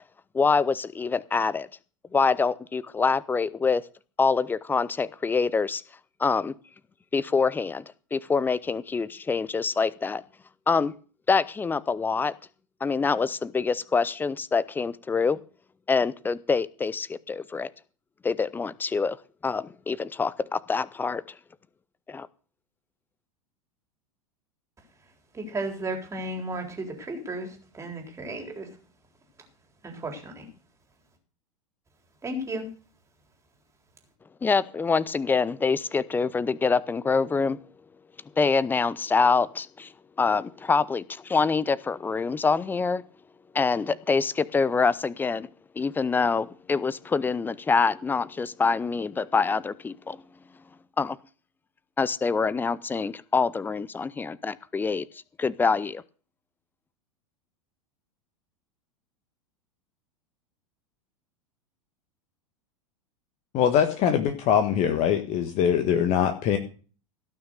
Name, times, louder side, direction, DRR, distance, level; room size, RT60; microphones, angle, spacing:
voice 1, 0.3-1.7 2.1-3.8 4.2-5.8 6.2-6.5 7.1-7.8 8.1-10.2 10.7-10.9 11.3-12.3 12.8-15.4 15.9-17.7 18.2-19.2 19.4-21.4 22.1-22.3 34.4-37.6 38.4-39.9 40.2-43.0 43.5-45.5 45.8-50.2 51.0-51.2 52.0-55.1 55.4-56.0, left 4 dB, 10° left, 22 dB, 0.5 m, -25 dB
voice 2, 25.3-28.7 29.8-30.5 32.2-32.7, right 1 dB, 15° right, 2 dB, 3.9 m, -34 dB
voice 3, 63.5-66.6, left 8 dB, 40° left, 7 dB, 1.5 m, -23 dB
17.0 x 6.4 x 6.6 m, 0.39 s
figure-of-eight pair, 85°, 18 cm